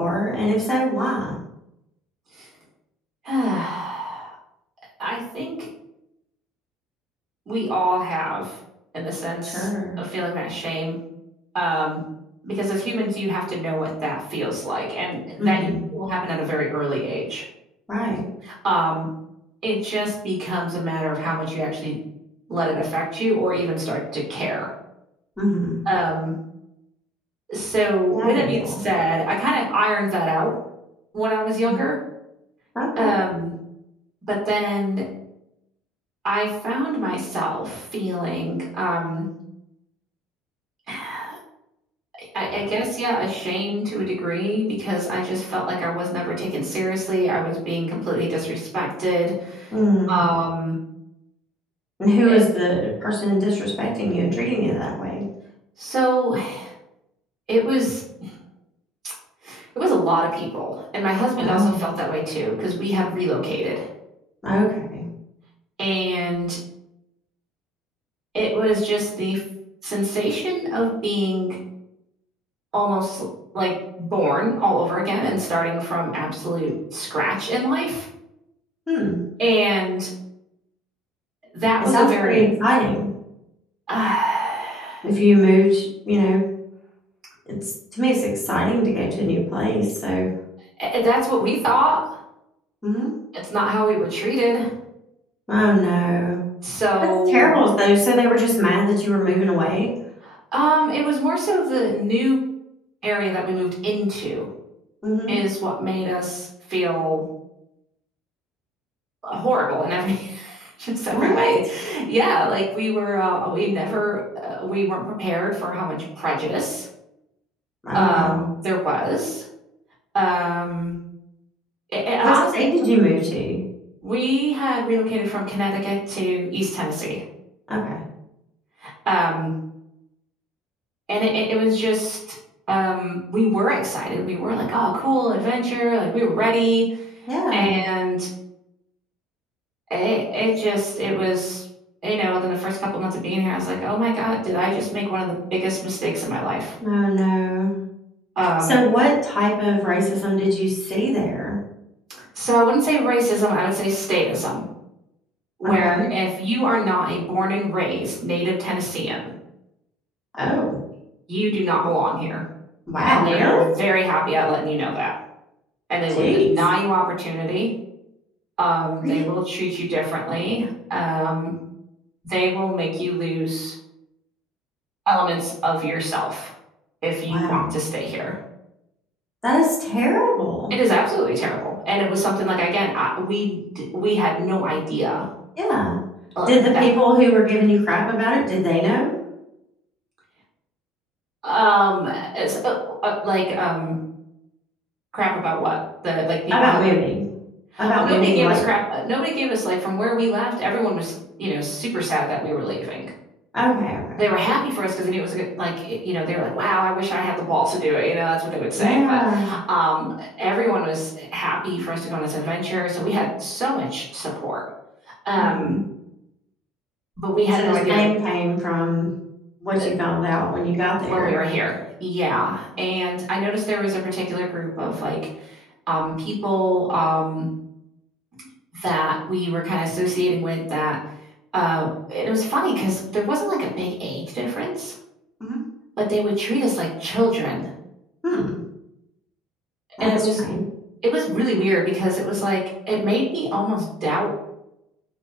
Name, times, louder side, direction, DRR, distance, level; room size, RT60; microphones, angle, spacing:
voice 1, 0.0-1.4 9.4-10.0 15.4-15.8 17.9-18.2 25.4-25.8 28.1-28.5 31.6-31.8 32.7-33.1 42.5-42.6 49.7-50.2 52.0-55.2 61.4-61.8 64.4-65.0 78.9-79.2 81.9-83.1 85.0-86.4 87.9-90.3 92.8-93.1 95.5-96.4 97.3-99.9 105.0-105.4 111.1-111.5 117.8-118.5 122.2-123.6 127.7-127.9 137.3-137.8 146.8-147.8 148.7-151.6 155.6-156.1 160.3-160.8 162.9-163.7 166.2-166.5 169.0-169.2 177.3-177.7 179.4-180.7 185.6-186.0 186.5-189.1 196.5-197.3 197.8-198.6 203.5-204.2 208.8-209.5 215.4-215.8 217.6-219.1 219.6-221.3 235.4-235.6 238.2-238.6 240.0-240.1 240.4-240.6, equal, 10° left, -7 dB, 1.0 m, -20 dB
voice 2, 3.2-4.3 5.0-5.7 7.5-8.6 8.9-9.7 10.0-11.0 11.5-12.0 12.4-17.5 18.4-19.1 19.6-22.0 22.5-24.7 25.8-26.4 27.5-30.5 31.1-32.0 33.0-33.5 34.3-35.0 36.2-39.3 40.9-41.4 42.2-49.7 50.1-50.8 52.3-52.4 55.8-56.7 57.5-58.3 59.4-63.9 65.8-66.6 68.3-69.4 69.8-71.6 72.7-73.2 73.5-73.7 74.0-78.1 79.4-80.1 81.5-82.4 83.9-85.1 90.8-92.0 93.3-94.7 96.6-97.6 100.2-102.4 103.0-104.5 105.3-107.3 109.2-116.9 117.9-119.4 120.1-121.0 121.9-122.7 124.0-127.2 128.8-129.5 131.1-132.4 132.7-137.1 137.5-138.3 139.9-141.6 142.0-146.7 148.4-148.7 152.3-154.6 155.6-159.3 161.3-162.4 163.1-165.1 165.9-167.7 168.6-171.5 172.2-173.7 175.1-176.5 177.0-178.4 180.7-185.3 186.3-186.8 191.4-192.7 193.0-194.0 195.1-195.8 196.0-196.9 197.7-203.1 204.2-214.6 215.2-215.8 217.2-218.0 219.8-219.9 221.1-225.6 225.9-227.5 228.4-228.5 228.7-231.0 231.5-234.9 236.0-237.7 240.0-240.4 241.0-242.6 242.9-244.3, right 1 dB, 40° right, -3 dB, 1.3 m, -23 dB
2.7 x 2.1 x 2.5 m, 0.79 s
cardioid pair, 130°, 0 cm